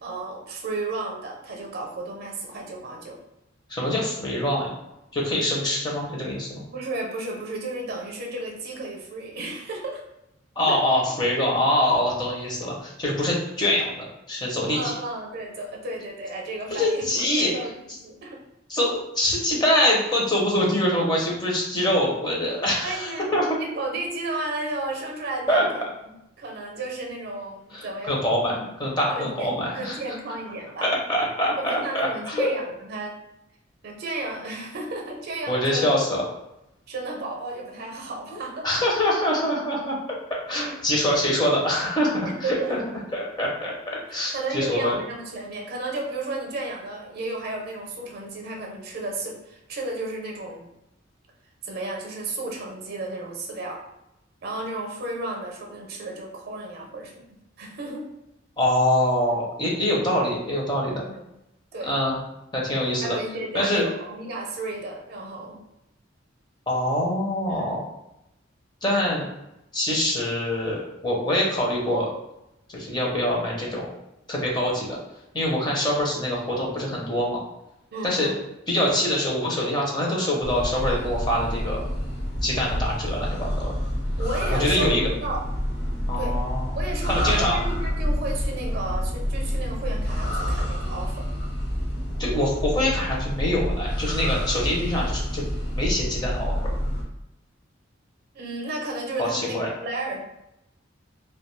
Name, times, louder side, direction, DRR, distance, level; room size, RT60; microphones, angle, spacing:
voice 1, 0.0-3.2 6.7-10.0 10.6-10.9 14.7-17.7 18.0-18.4 22.8-28.3 28.5-28.6 29.1-30.9 31.6-33.2 33.8-35.9 36.9-38.7 42.2-42.8 44.3-50.6 51.6-53.8 54.4-58.1 60.8-61.2 61.7-62.0 63.0-65.6 67.5-67.6 77.9-78.4 84.2-85.4 86.1-86.4 86.7-91.3 98.3-100.2, right 2 dB, 50° right, 0 dB, 0.5 m, -33 dB
voice 2, 3.7-4.7 5.1-6.6 10.6-14.0 14.3-14.9 16.7-17.5 18.7-23.5 25.5-25.6 27.7-30.0 30.8-32.5 35.5-36.1 38.3-40.0 40.3-42.8 43.1-43.7 44.1-45.0 58.6-60.9 61.9-62.2 62.5-63.2 63.5-63.8 66.7-67.8 68.8-69.2 69.7-72.1 72.7-73.9 74.3-75.0 75.3-77.4 78.0-78.3 78.7-81.8 82.4-83.7 84.5-85.1 86.1-86.8 87.1-87.6 92.2-95.5 95.7-96.5 99.2-99.7, left 1 dB, 20° left, -3 dB, 0.5 m, -24 dB
sound 1, 80.4-97.0, equal, 55° left, 1.0 m, -28 dB
2.3 x 2.2 x 3.1 m, 0.87 s
head